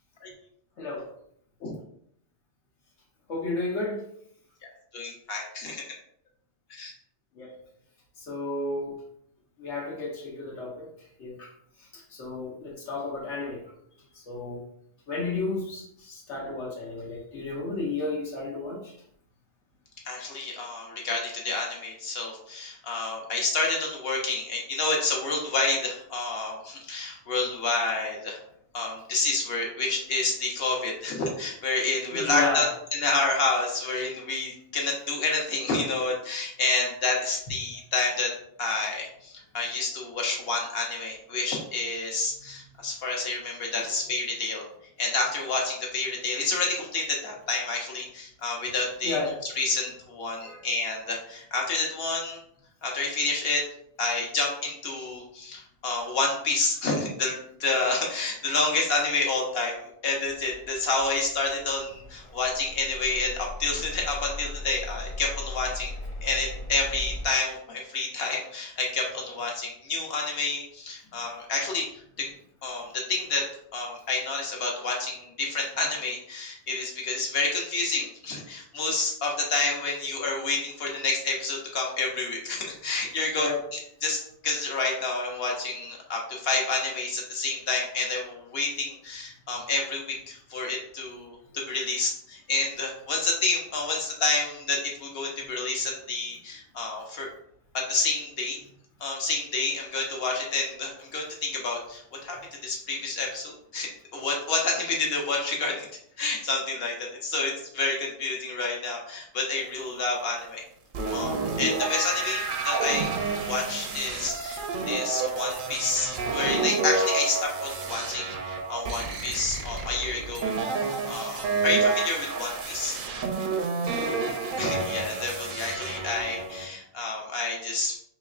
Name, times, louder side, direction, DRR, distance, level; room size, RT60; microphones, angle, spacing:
voice 1, 0.8-1.1 3.3-4.0 7.3-7.6 8.2-9.0 9.6-10.9 11.2-11.5 11.9-13.6 14.1-14.6 15.1-18.9 32.1-32.7 43.8-43.9 49.0-49.4 50.4-50.6 83.3-83.6 123.9-124.2, left 3 dB, 85° left, -3 dB, 1.2 m, -32 dB
voice 2, 4.9-5.8 6.7-6.9 20.0-28.4 28.7-32.7 32.9-38.3 38.6-44.6 45.0-52.4 52.8-53.6 54.0-65.9 66.2-71.9 72.2-72.3 72.6-73.4 73.7-97.3 97.7-98.6 99.0-102.4 102.6-105.9 106.2-110.6 111.1-113.1 113.4-120.8 121.1-123.0 124.6-128.0, left 3 dB, 60° left, 0 dB, 1.1 m, -29 dB
sound 1, 60.2-67.3, left 2 dB, 40° left, 0.7 m, -39 dB
sound 2, 110.9-126.7, right 4 dB, 55° right, 0.6 m, -29 dB
5.2 x 3.0 x 2.4 m, 0.69 s
omnidirectional pair, 1.2 m